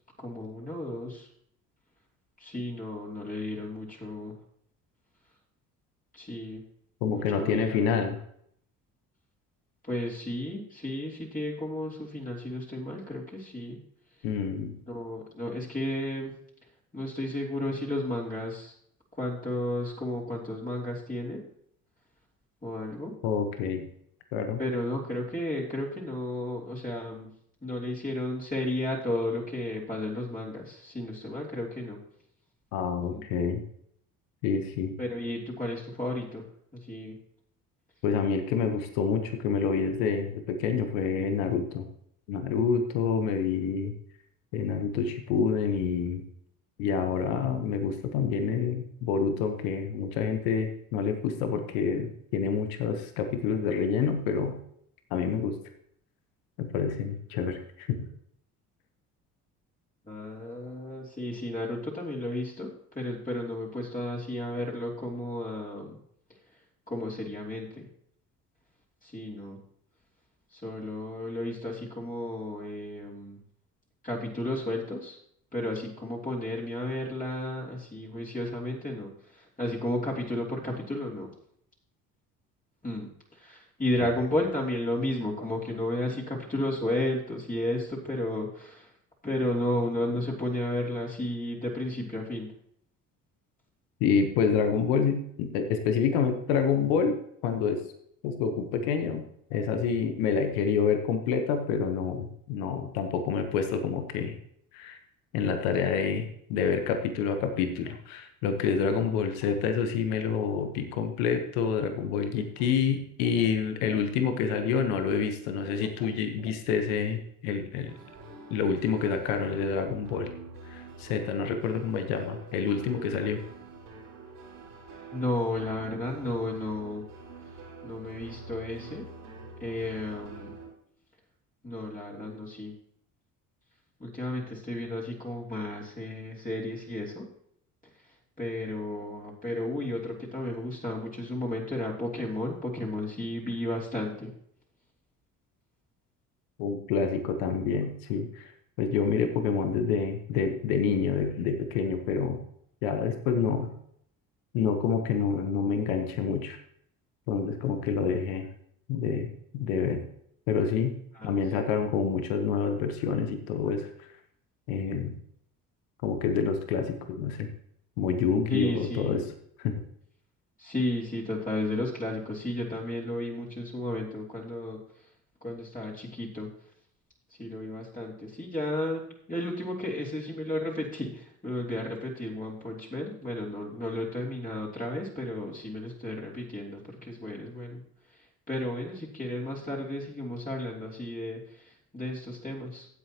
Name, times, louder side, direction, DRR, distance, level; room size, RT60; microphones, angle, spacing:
voice 1, 0.2-1.3 2.4-4.4 6.1-6.6 7.1-7.9 9.8-13.8 14.9-16.3 16.9-18.7 19.2-21.4 22.6-23.1 24.6-27.3 27.6-32.0 33.1-33.2 35.0-36.5 36.7-37.2 60.0-66.0 66.9-67.9 69.0-69.6 70.5-73.4 74.0-75.2 75.5-81.3 82.8-88.9 89.2-92.5 125.1-127.0 127.8-129.1 129.6-130.5 131.6-132.7 134.0-137.3 138.0-144.3 161.1-161.3 168.5-169.2 170.6-175.1 175.4-176.5 177.4-187.8 188.1-192.9, left 1 dB, 20° left, -4 dB, 3.2 m, -33 dB
voice 2, 7.0-8.2 14.2-14.8 23.2-23.9 24.3-24.6 32.7-33.6 34.4-34.9 38.0-41.9 42.3-43.9 44.5-46.2 46.8-54.5 55.1-55.6 56.6-58.1 94.0-97.8 98.2-104.3 104.7-105.0 105.3-117.9 118.5-120.3 120.6-123.4 146.6-148.5 148.8-152.4 152.8-153.7 154.5-156.6 157.3-158.5 158.9-160.0 160.5-160.9 161.2-164.1 164.7-165.2 166.0-167.5 168.0-169.2 169.6-169.8, left 6 dB, 75° left, 7 dB, 1.3 m, -28 dB
sound 1, 117.9-130.7, right 4 dB, 70° right, 4.0 m, -46 dB
15.0 x 8.0 x 3.0 m, 0.68 s
hypercardioid pair, 60°, 43 cm